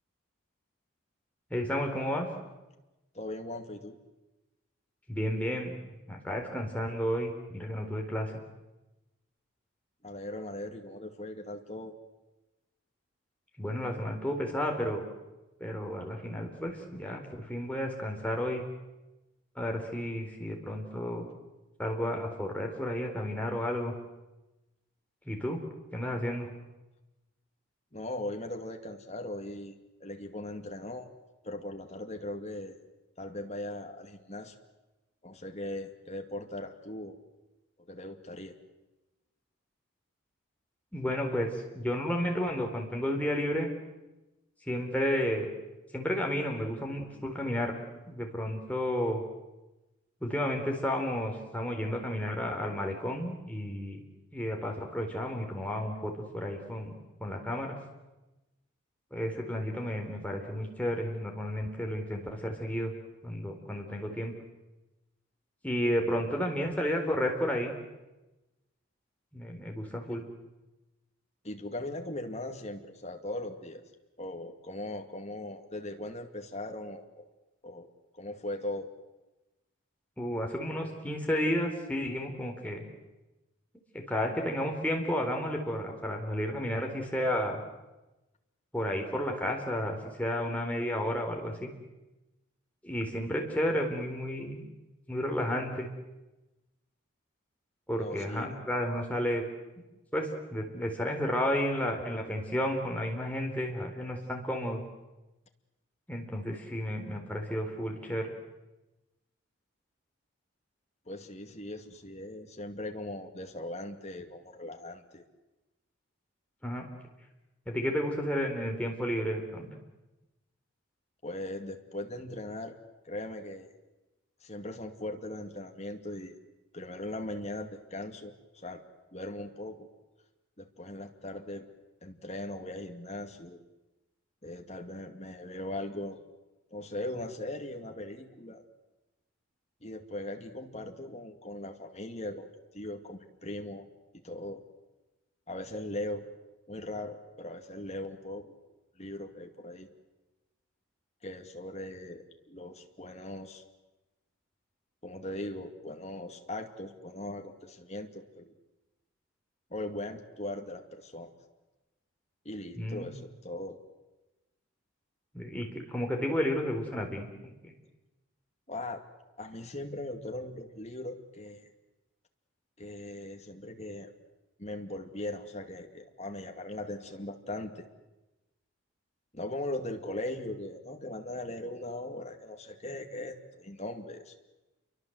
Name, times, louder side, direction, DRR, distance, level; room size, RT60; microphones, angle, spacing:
voice 1, 1.5-2.3 5.1-5.7 6.1-8.4 13.6-15.0 15.6-18.6 19.6-21.3 21.8-23.9 25.3-25.6 25.9-26.5 40.9-43.7 44.7-45.5 45.9-47.7 48.0-49.2 50.2-54.0 54.3-57.8 59.1-62.9 63.2-64.3 65.6-67.7 69.3-70.2 80.2-82.8 84.1-87.6 88.7-91.7 92.8-94.6 95.1-95.9 97.9-99.4 100.1-104.8 106.1-108.3 116.6-116.8 117.7-119.7 162.8-163.1 165.3-167.7, equal, 5° left, 1 dB, 4.0 m, -32 dB
voice 2, 3.1-4.0 10.0-11.9 27.9-29.7 30.0-31.1 31.4-32.8 33.2-34.5 35.2-37.2 37.9-38.5 70.1-70.2 71.4-73.8 74.2-77.2 77.6-78.9 98.0-98.5 111.1-115.2 121.2-122.8 123.0-123.7 124.4-126.4 126.7-128.3 128.6-128.8 129.1-129.9 130.6-131.6 132.0-133.6 134.4-136.2 136.7-138.6 139.8-142.5 142.7-143.9 144.2-144.6 145.5-146.2 146.7-148.5 149.0-149.9 151.2-153.6 155.0-158.5 159.7-161.3 162.4-163.8 168.7-169.0 169.4-171.6 172.8-174.1 174.6-177.9 179.3-184.4, left 1 dB, 30° left, 4 dB, 2.3 m, -39 dB
29.0 x 24.0 x 8.0 m, 1.1 s
head